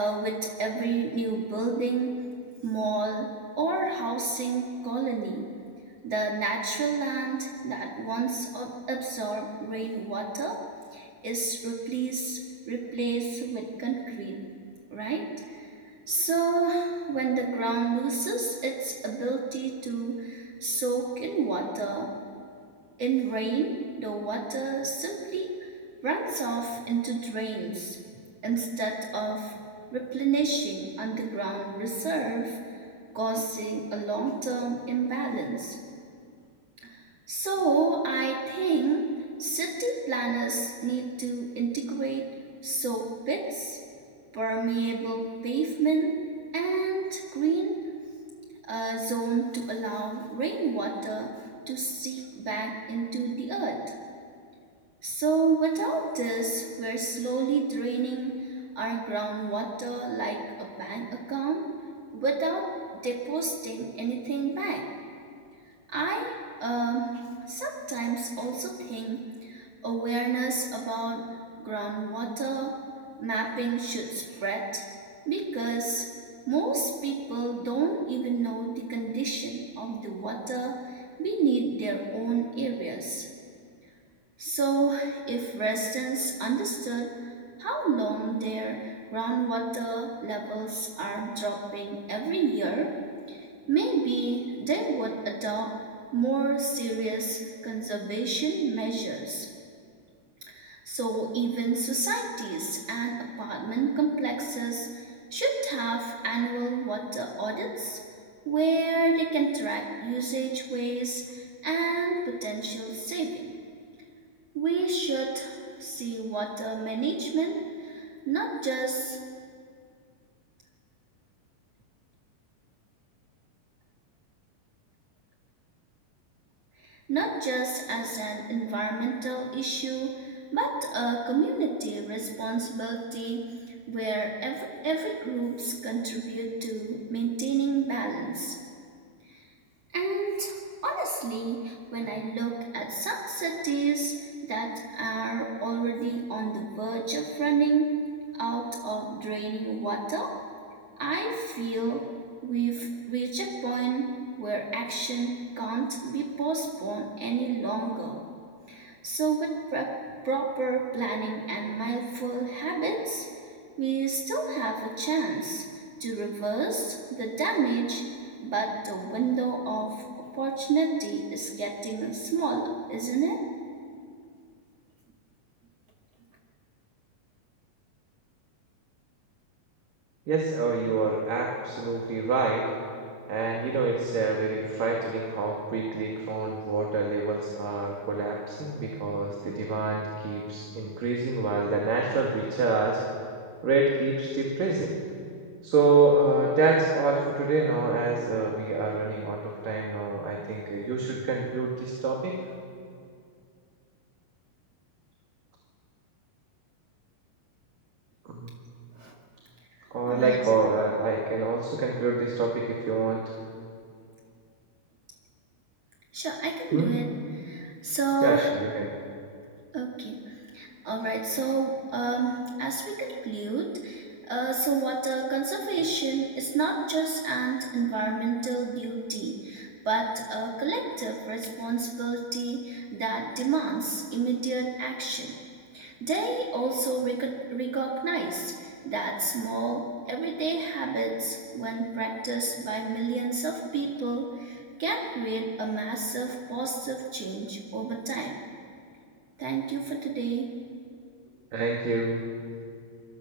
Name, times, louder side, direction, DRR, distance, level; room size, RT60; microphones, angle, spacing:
voice 1, 0.0-2.1 2.6-3.3 3.6-5.5 6.0-10.6 10.9-12.4 12.7-14.4 14.9-22.1 23.0-23.7 24.0-28.0 28.4-29.6 29.9-32.9 33.1-35.8 36.8-39.0 39.4-43.8 44.3-46.1 46.5-47.8 48.7-53.9 55.0-61.6 62.1-62.7 63.0-64.8 65.9-72.7 73.2-74.8 75.3-76.1 76.5-83.3 84.4-92.9 93.3-95.7 96.1-99.5 100.5-108.0 108.5-113.5 114.5-119.2 126.8-138.5 139.3-139.4 139.9-140.6 140.8-147.9 148.4-150.3 151.0-152.0 152.4-154.1 154.4-158.2 158.7-159.9 160.2-163.3 163.8-170.0 170.3-173.4 209.0-209.1 209.8-210.4 216.1-218.5 219.7-235.3 235.7-248.3 249.4-250.5, right 4 dB, 50° right, 0 dB, 3.0 m, -30 dB
voice 2, 180.3-182.6 183.3-193.0 193.6-195.0 195.6-202.3 208.3-208.5 209.9-213.3 216.7-216.9 218.2-218.9 251.5-252.2, right 3 dB, 70° right, 0 dB, 3.9 m, -26 dB
28.0 x 24.5 x 7.3 m, 2.3 s
omnidirectional pair, 4.0 m